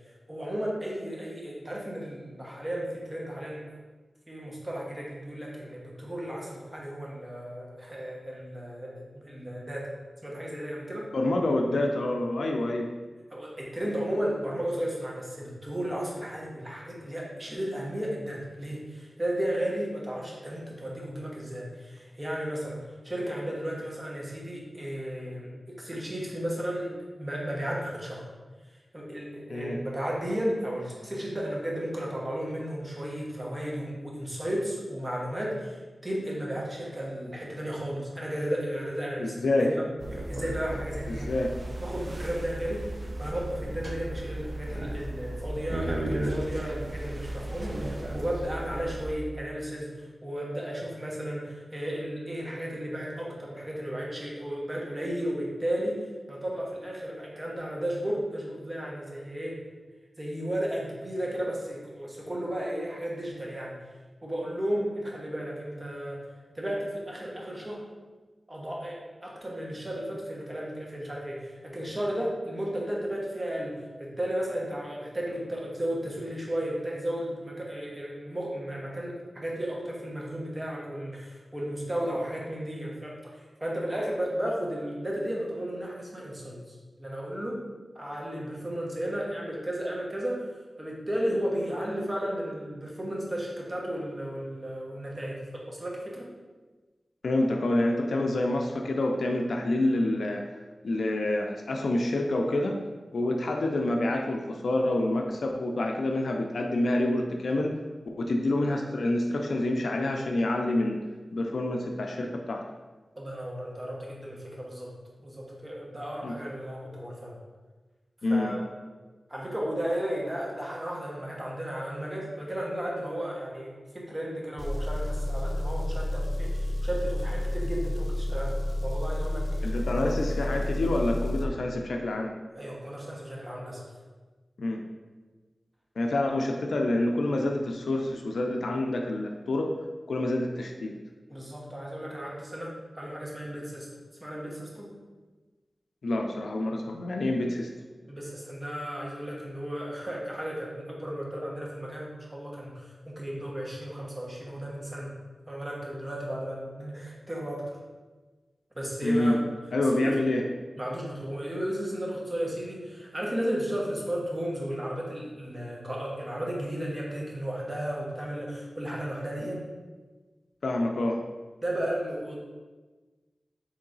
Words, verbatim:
هو عمومًا أي أي أنت عارف إن ال حاليًا في trend حاليًا في مصطلح جديد بيقول لك إن بترول العصر الحالي هو ال ال الdata سمعت حاجة زي دي قبل كده؟ البرمجة والdata آه، أيوه، أيوه. هو الtrend عمومًا برمجة وذكاء اصطناعي، بس بترول العصر الحالي من الحاجات اللي هي شبه الأهمية الdata ليه؟ الdata دي غالي ما تعرفش أنت توديك وتجيبك إزاي، يعني مثلًا شركة عندها دلوقتي مثلًا يا سيدي آآ Excel sheet فيه مثلًا م مبيعات آخر شهر، ال إمم. المبيعات ديًا أو الExcel sheet ده أنا بجد ممكن أطلع لهم منه شوية فوايد و وinsights ومعلومات تنقل مبيعات الشركة لحتة تانية خالص، أنا جاي أنا ده إزاي بقى؟ إزاي بقى حاجة زي دي؟ إزاي؟ باخد الكلام ده غالي وأنا باطبخ الdata ديًا باشيل الحاجات ال الفاضية الحاجات الفاضية الحاجات اللي مش مفهومة وبابدأ أعمل عليها شوية analysis وابدأ أشوف مثلًا آآ ال إيه الحاجات اللي باعت أكتر والحاجات اللي ما باعتش وباعت قليل، وبالتالي باطلّع في الآخر الكلام ده على dashboard الdashboard ده يعني زي إيه، زي ورقة كبيرة كده بس ك بس كله بقى إيه حاجات digital يعني، وباقول لهم أنت خلّي بالك أنت أنت بِعت في آخر آخر شهر أضع أ أكتر من الشهر اللي فات في الكلام ده في مش عارف إيه، لكن الشهر ده المنتج ده أنت بِعت فيه أقل، بالتالي مثلًا أنت ع محتاج ت تزوّد تسويق ليه شوية، محتاج تزوّد مكا آآ الم م مكان حاجات ليه أكتر في المخزون بتاعك وال والمستودع وحاجات من ديًّا ف فأنت من الآخر ب باخد الdata ديّة باطلّع له منها حاجة اسمها insights اللي أنا أقول له علّي الperformance هنا، اعمل كذا، اعمل كذا، فبالتالي هو بيعلّي فعلًا من الperformance بتاع الشركة بتاعته وال وال والنتايج، ف واصلة لك الفكرة؟ فهمتك آه، يعني أنت بتعمل زي مصفى كده وبتعمل تحليل لل لأسهم الشركة وكده، وبتحدد المبيعات والخسارة والمكسب، وبعد كده منها بتقدّم بيها report كامل، وتدّي له منها ست instructions يمشي عليها عشان يعلّي من الperformance بتاع الشركة بتاعته. الله ينور، أنت قرّبت جدًا من الفكرة بالضبط، بالضبط ك ده أقرب إمم. حاجة للي أنا كنت باقوله فعلًا. ف إمم. على فكرة وده إيه، ده ده حاجة واحدة من المجالات عندنا، يعني المجال المجال عندنا على قد ما هو يعني في trend كده ومش عارف بس على قد ما هو مشتت وفي مشتت وفي حاجات كتير جدًا أنت ممكن تشتغلها، الموضوع ده عايز أقول لك الdata analysis فيه حاجات كتير والّا الcomputer science بشكل عام؟ أيوه computer science بشكل عام للأسف. إمم. هي فعلًا مشتتة لإن كل ما زادت الsources وزادت عندك الطرق، كل ما زاد التشتيت. بالضبط، عايز أقول لك أنا قعدت سنة أتعلم حاجة اسمها embedded system، تسمع عن embedded system؟ لأ بصراحة أول مرّة أسمع عنها، يعني إيه embedded system؟ embedded system ده عايز أقول لك إن هو كحاجة كانت من أكبر المرتبات عندنا في المجال، ما شاء الله كان ممكن يبدأوا بعشرين وخمسة وعشرين وده من سنة، فما بالك دلوقتي بعد ما الدنيا تغلى أكتر. بس إيه بقى، إمم. أيوه الsmart بيعمل إيه؟ ما عادوش بيطلبوه embedded system ده باختصار يا سيدي، عارف الناس اللي بتشتغل في الsmart homes والعربيات ال ال ك العربيات الجديدة اللي هي بتركن لوحدها وبتعمل كل حاجة لوحدها ديًّا، فاهمك آه. ده بقى الم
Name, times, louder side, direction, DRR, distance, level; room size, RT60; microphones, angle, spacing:
voice 1, 0.3-3.6 4.3-9.9 10.2-11.1 13.3-22.8 23.0-28.2 28.9-39.9 40.1-41.3 41.8-56.0 56.3-59.6 60.2-63.7 64.2-66.2 66.5-67.8 68.5-87.6 87.9-90.4 90.8-96.3 113.1-114.9 115.2-117.3 118.3-118.6 119.3-128.6 128.8-130.1 132.5-133.8 141.3-143.9 144.2-144.9 148.0-155.1 155.5-157.8 158.7-159.4 159.9-160.2 160.8-169.6 171.6-172.4, equal, 25° right, -3 dB, 1.1 m, -34 dB
voice 2, 11.1-12.9 29.5-29.8 39.2-39.7 41.1-41.6 97.2-100.5 100.8-102.8 103.1-107.7 108.2-111.0 111.3-112.6 116.2-116.4 118.2-118.5 129.6-132.3 134.6-134.8 136.0-139.7 140.1-140.9 146.0-147.7 159.0-159.4 159.7-160.4 170.6-171.2, left 1 dB, 85° left, 2 dB, 0.4 m, -27 dB
sound 1, 40.0-49.2, right 1 dB, 40° right, 0.5 m, -35 dB
Engine, 124.6-131.5, left 1 dB, 10° left, 0.6 m, -30 dB
3.7 x 3.1 x 3.8 m, 1.3 s
cardioid pair, 55°, 0 cm